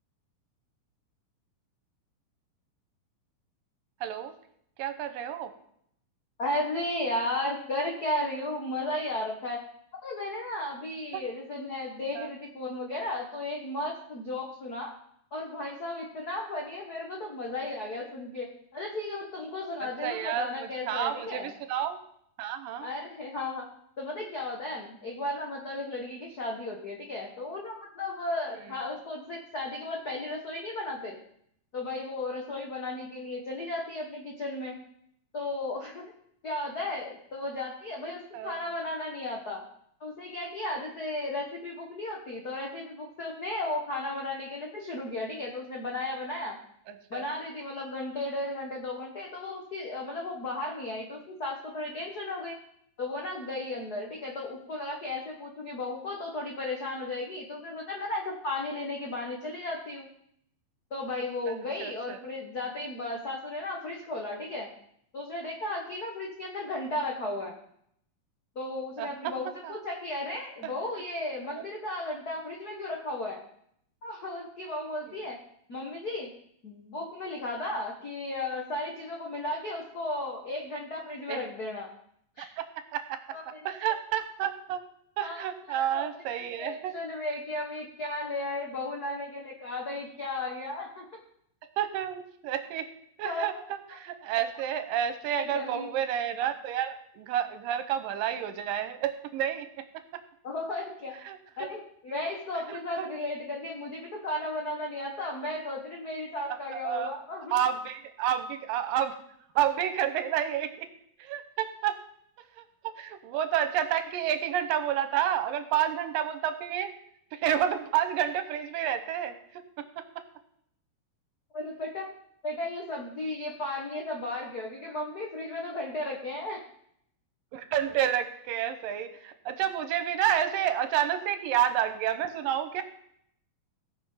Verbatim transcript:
Hello. क्या कर रहे हो? अरे यार, कर क्या रही हूँ, मजा ही आ रखा है। पता है, मैंने ना अभी जैसे मैं देख रही थी फोन वगैरह तो एक मस्त जोक सुना। और भाई साहब इतना फनी है, मेरे को तो मजा ही आ गया सुन के। अच्छा ठीक है, मैं तुमको सुनाती हूँ, अच्छा तुम यार, बताना मुझे कैसा है, हाँ ठीक मुझे है। भी सुनाओ। हाँ हाँ। अरे हाँ हाँ। तो पता है क्या होता है। एक बार ना मतलब एक लड़की की शादी होती है, ठीक है, तो वो ना मतलब अ, खा हम्म। उसको जैसे शादी के बाद पहली रसोई नहीं बनाते। तो भाई वो रसोई बनाने के लिए चली जाती है अपने किचन में। तो क्या होता है, तो वो जाती है, भाई उसको हाँ। खाना बनाना नहीं आता। तो उसने क्या किया, जैसे रेसिपी बुक नहीं होती, तो रेसिपी बुक से उसने वो खाना बनाने के लिए फिर शुरू किया, ठीक है, तो उसने बनाया बनाया। अच्छा। बना रही थी मतलब घंटे डेढ़ घंटे दो घंटे, तो वो उसकी अ, मतलब वो बाहर नहीं आई, तो उसकी सास को थोड़ी टेंशन हो गई। तो वो ना गई अंदर, ठीक है, तो उसको लगा कि ऐसे पूछूंगी बहू को तो थोड़ी परेशान हो जाएगी, तो उसने सोचा मैं ना ऐसा पानी लेने के बहाने चली जाती हूँ। तो भाई वो अच्छा गई और अच्छा। फ्रिज जाते ही ब- सासू ने ना फ्रिज खोला, ठीक है, तो उसने देखा कि ना फ्रिज के अंदर घंटा रखा हुआ है। तो उसने अपनी बहू से पूछा कि अरे बहू, ये मंदिर का घंटा फ्रिज में क्यों रखा हुआ है? उसकी बहू बोलती है, मम्मी जी, बुक में लिखा था कि अ, सारी चीजों को मिला के उसको एक घंटा फ्रिज में रख एक। देना। तो मेरी सास हाँ सही है। टेंशन में कि अभी क्या ले आए, बहू लाने के लिए कहा था, ये क्या आ गया। सही। ऐसे ऐसे हंसने अगर लगी। बहुए रहे ना तो यार घर घर का भला ही हो जाए। नहीं। और क्या। अरे मैं इसको अपने साथ रिलेट कर रही, मुझे भी तो खाना बनाना नहीं आता, मैं सोच रही मेरी सास का क्या हाँ, होगा। आप भी आप भी आप आप भी कर देना यही। वो तो अच्छा था कि एक ही घंटा बोला था, अगर पांच घंटा बोलता फिर फिर वो तो पांच घंटे फ्रिज में ही रहते हैं। बोले बेटा, बेटा ये सब्जी ये पानी ये सब बाहर क्यों, क्योंकि मम्मी फ्रिज में तो घंटे रखे हैं। घंटे रखे हैं, सही। अच्छा मुझे भी ना ऐसे अचानक से एक याद आ गया, मैं सुनाऊं क्या?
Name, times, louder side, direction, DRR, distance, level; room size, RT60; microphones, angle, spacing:
voice 1, 4.0-4.3 4.8-5.5 11.1-11.2 12.2-12.3 19.8-22.0 22.4-22.9 38.3-38.6 46.9-47.2 61.5-61.6 61.8-62.2 69.0-69.3 69.6-69.8 70.6-70.7 75.1-75.2 81.3-81.4 82.4-83.2 83.7-84.8 85.2-86.9 91.8-92.9 93.2-99.7 101.3-101.7 102.7-103.1 106.7-107.1 107.5-109.2 109.6-110.9 111.2-112.0 112.6-116.9 117.3-119.4 120.0-120.1 127.5-132.8, right 10 dB, 80° right, 10 dB, 2.6 m, -30 dB
voice 2, 6.4-9.6 10.0-14.9 15.3-18.5 18.7-21.5 22.8-23.7 24.0-31.2 31.7-34.7 35.3-36.0 36.4-39.6 40.0-46.6 47.1-52.6 53.0-60.1 60.9-64.7 65.1-67.6 68.5-73.4 74.0-75.4 75.7-76.3 76.6-81.9 82.4-82.6 83.3-83.6 85.2-91.1 93.2-93.6 93.9-94.0 95.3-95.9 100.4-101.1 101.6-107.6 121.5-122.1 122.4-126.6, left 2 dB, 90° left, 0 dB, 0.8 m, -35 dB
17.0 x 6.0 x 5.6 m, 0.70 s
omnidirectional pair, 4.0 m